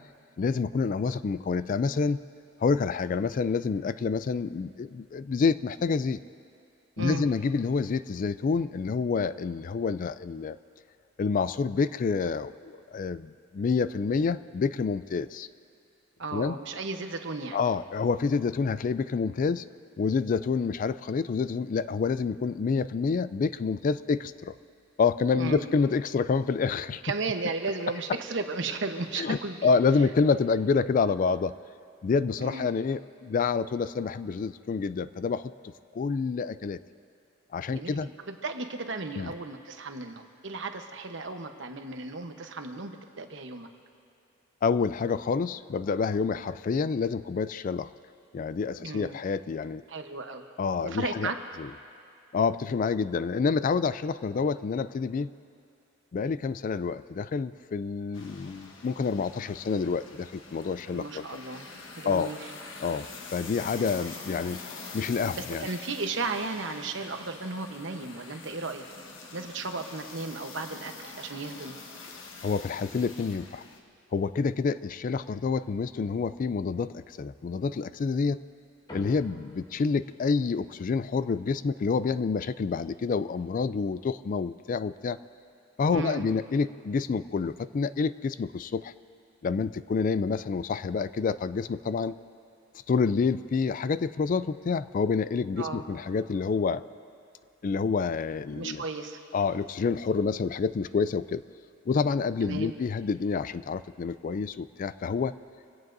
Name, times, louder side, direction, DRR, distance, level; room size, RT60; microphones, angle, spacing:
voice 1, 0.4-2.2 2.6-6.2 7.0-10.6 11.2-12.5 12.9-15.5 16.3-16.5 17.5-19.6 20.0-24.5 25.0-27.0 29.2-31.6 32.0-35.5 35.9-36.8 37.5-38.1 39.2-39.3 44.6-47.9 48.3-49.8 50.6-51.3 51.6-51.7 52.3-55.3 56.1-61.3 62.1-62.3 62.8-63.1 63.3-64.6 64.9-65.7 72.4-73.6 74.1-78.4 78.9-85.2 85.8-88.9 89.4-92.2 92.9-96.8 97.6-98.8 99.3-101.4 101.9-105.3, left 5 dB, 45° left, 15 dB, 0.3 m, -28 dB
voice 2, 16.2-17.6 25.4-25.7 27.0-29.7 32.4-32.7 37.7-43.7 48.8-49.2 49.9-50.4 50.8-51.4 60.9-61.7 61.9-62.4 65.3-68.9 69.3-71.8 85.9-86.3 95.6-95.8 98.5-99.2 102.4-102.7, right 3 dB, 65° right, 6 dB, 1.0 m, -35 dB
cars passing on wet road, 58.1-73.8, left 4 dB, 75° left, 1.4 m, -45 dB
sound 1, 78.9-83.6, right 1 dB, 20° left, 1.4 m, -52 dB
25.0 x 17.0 x 2.6 m, 2.5 s
head